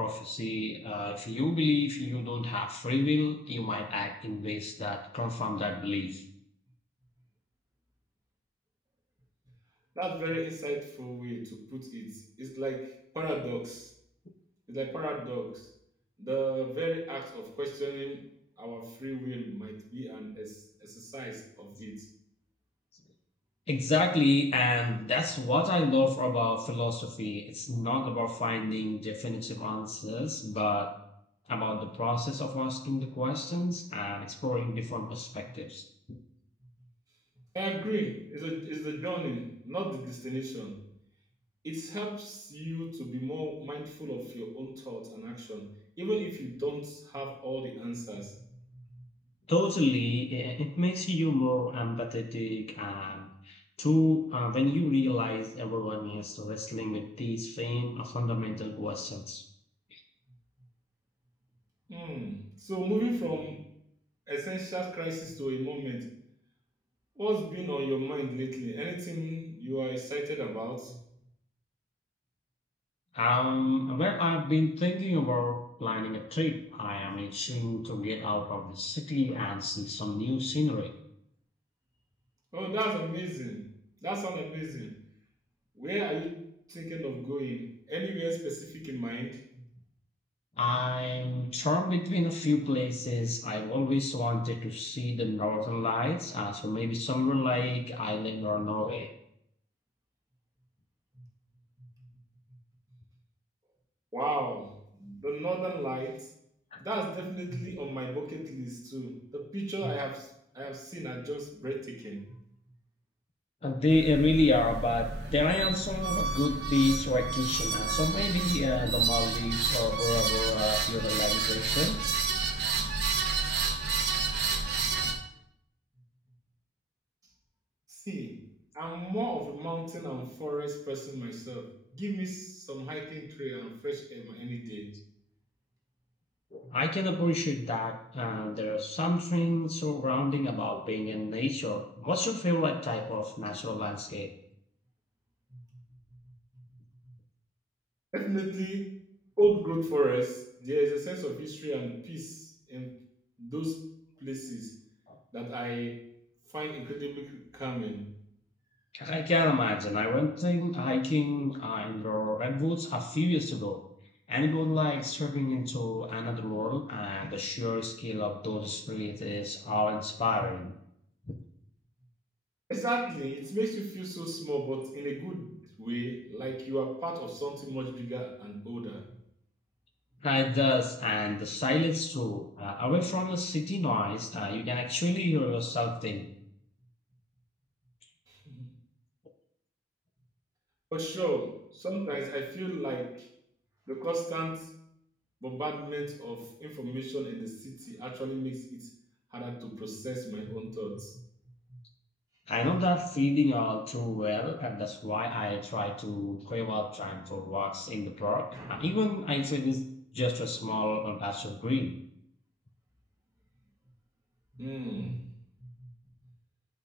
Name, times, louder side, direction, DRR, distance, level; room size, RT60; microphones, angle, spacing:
voice 1, 0.0-6.2 23.7-30.9 31.5-36.2 49.5-59.4 59.9-60.0 73.1-80.9 90.6-99.1 106.7-106.8 113.6-122.0 136.5-144.3 155.1-155.2 158.9-163.8 164.3-170.7 180.2-186.3 202.5-209.8 210.1-211.9, left 2 dB, 35° left, 4 dB, 0.6 m, -30 dB
voice 2, 9.9-13.9 14.7-15.7 16.2-18.2 18.6-22.1 37.5-40.7 41.6-45.7 46.0-48.3 61.9-63.6 64.3-66.1 67.1-70.9 82.5-83.6 84.0-84.9 85.8-86.4 86.7-89.4 104.1-104.7 105.0-106.3 106.8-112.3 124.9-125.2 127.9-128.4 128.7-134.9 148.1-148.9 149.4-153.0 153.4-153.8 154.2-154.7 155.3-156.0 156.5-158.1 172.7-175.5 175.8-179.0 188.3-188.7 190.9-193.3 193.9-194.7 195.4-198.9 199.3-201.2 202.6-202.8 208.5-208.8 214.5-215.3, right 1 dB, 20° right, -2 dB, 1.6 m, -35 dB
sound 1, 113.9-125.1, right 4 dB, 65° right, 1.2 m, -30 dB
10.5 x 5.3 x 2.8 m, 0.73 s
head